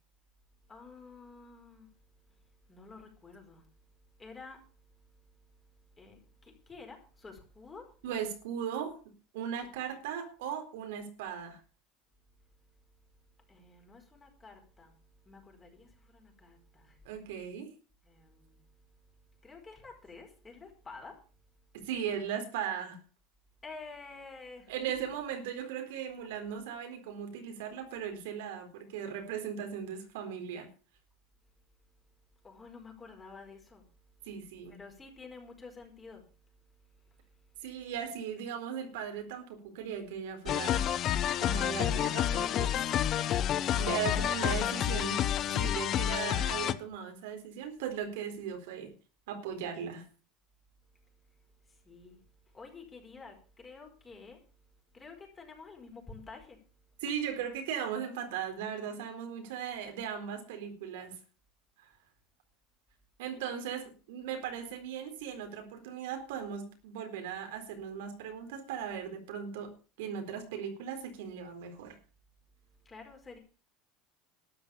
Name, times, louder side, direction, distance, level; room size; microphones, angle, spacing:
voice 1, 0.7-1.9 2.7-3.6 4.2-4.6 5.9-7.9 13.5-15.0 15.2-17.0 18.0-18.6 19.4-21.2 23.6-25.0 32.4-33.8 34.7-36.2 44.1-44.8 51.7-52.2 52.5-54.4 54.9-56.6 72.8-73.4, left 4 dB, 15° left, 5.0 m, -50 dB
voice 2, 8.0-8.9 9.3-11.6 17.0-17.7 21.7-23.0 24.7-30.7 34.3-34.8 37.6-40.9 41.4-42.8 43.8-45.2 45.5-48.9 49.3-50.1 57.0-61.2 61.8-61.9 63.2-69.7 70.0-72.0, right 8 dB, 85° right, 4.1 m, -38 dB
sound 1, 40.5-46.7, left 10 dB, 40° left, 1.0 m, -29 dB
13.0 x 10.5 x 6.7 m
supercardioid pair, 140°, 0 cm